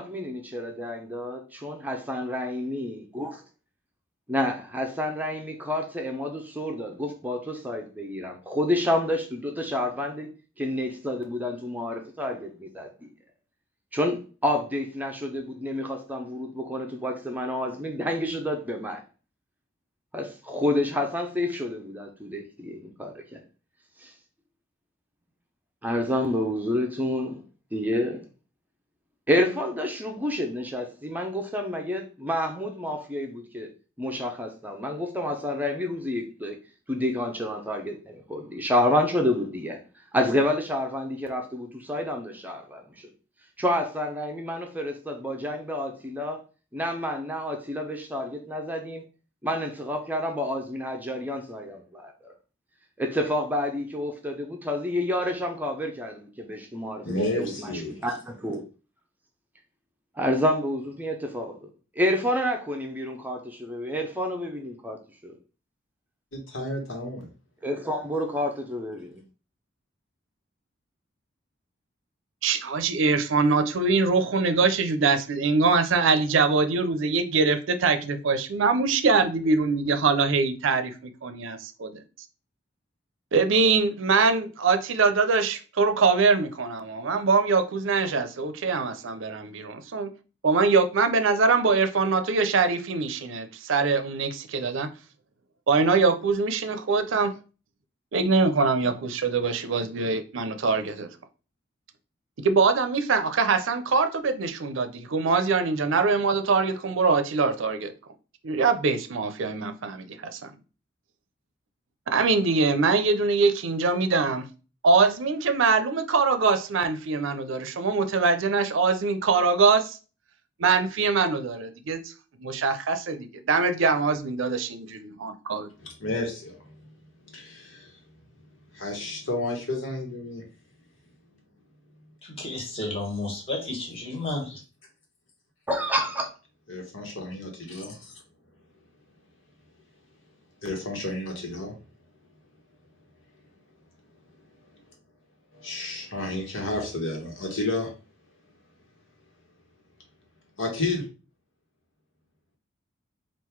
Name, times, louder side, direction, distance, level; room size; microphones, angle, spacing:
voice 1, 0.0-3.3 4.3-10.3 10.6-13.1 13.9-19.0 20.1-23.4 24.0-24.1 25.8-27.4 27.7-28.2 29.3-33.7 34.0-36.6 36.9-39.8 40.1-43.1 43.6-46.4 46.7-49.0 49.4-52.1 53.0-57.7 58.0-58.6 60.2-61.7 62.0-65.0 65.2-65.3 67.6-69.2 135.7-136.3, left 1 dB, 10° right, 0.6 m, -29 dB
voice 2, 57.0-58.0 66.3-67.3 125.8-126.7 127.2-127.9 128.7-130.5 136.7-138.1 140.6-141.8 145.5-147.9 150.6-151.0, left 2 dB, 80° left, 1.3 m, -31 dB
voice 3, 72.4-81.9 83.3-90.1 90.4-94.9 95.7-97.3 98.1-101.1 102.4-107.9 108.4-110.5 112.1-114.4 114.8-120.0 120.6-122.1 122.4-125.7, right 4 dB, 80° right, 0.5 m, -23 dB
voice 4, 132.2-134.6, left 2 dB, 30° left, 1.5 m, -32 dB
3.7 x 2.5 x 4.5 m
head